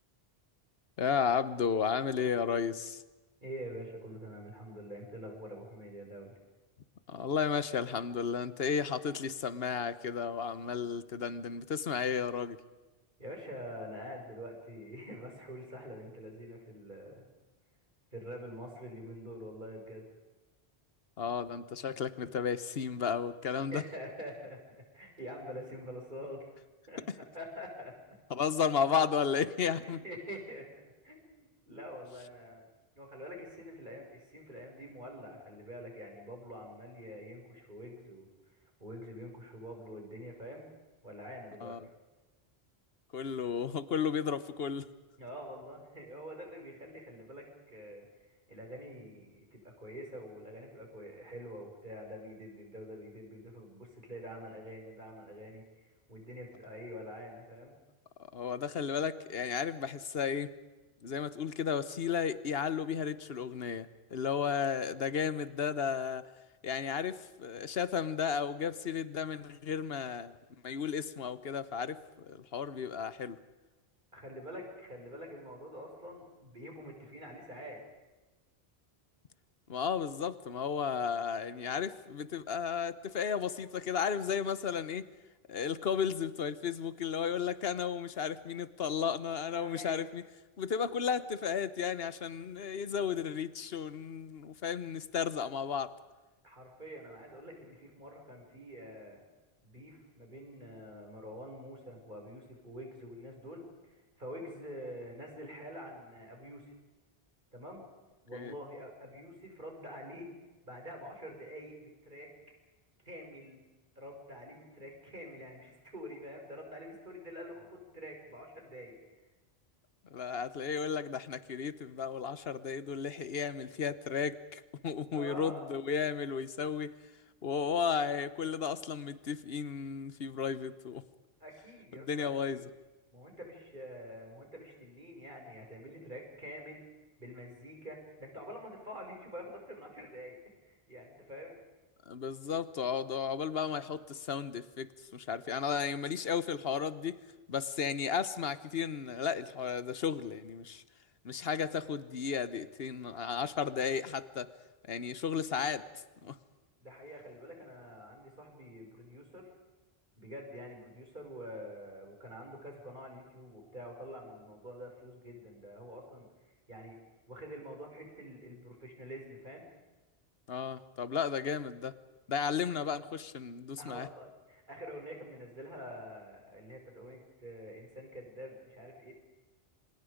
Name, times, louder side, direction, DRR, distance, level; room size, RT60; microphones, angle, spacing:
voice 1, 1.0-3.0 7.1-12.6 21.2-23.8 28.3-30.0 41.6-41.8 43.1-44.9 58.3-60.5 61.0-66.2 66.6-70.4 70.6-73.4 79.7-85.1 85.5-90.2 90.6-95.9 108.3-108.5 120.1-126.9 127.4-131.0 131.9-132.6 142.1-147.2 147.5-150.8 151.2-154.5 154.9-155.9 156.2-156.4 170.5-171.9 172.3-174.1, left 7 dB, 75° left, 14 dB, 1.3 m, -33 dB
voice 2, 3.4-6.3 13.2-17.3 18.1-20.1 23.7-26.5 26.9-27.0 27.3-28.0 29.7-32.6 32.9-38.3 38.8-40.7 41.0-41.8 45.2-57.7 74.1-77.8 89.5-90.1 96.4-99.2 99.6-106.7 107.5-107.9 108.2-110.3 110.6-112.3 113.0-113.6 114.0-119.0 125.1-125.6 131.4-132.6 133.1-136.9 137.2-140.4 140.6-141.6 156.8-159.5 160.2-166.3 166.7-167.0 167.3-169.7 173.8-179.1, equal, 50° right, 1 dB, 6.2 m, -46 dB
27.0 x 26.5 x 5.2 m, 1.2 s
omnidirectional pair, 1.0 m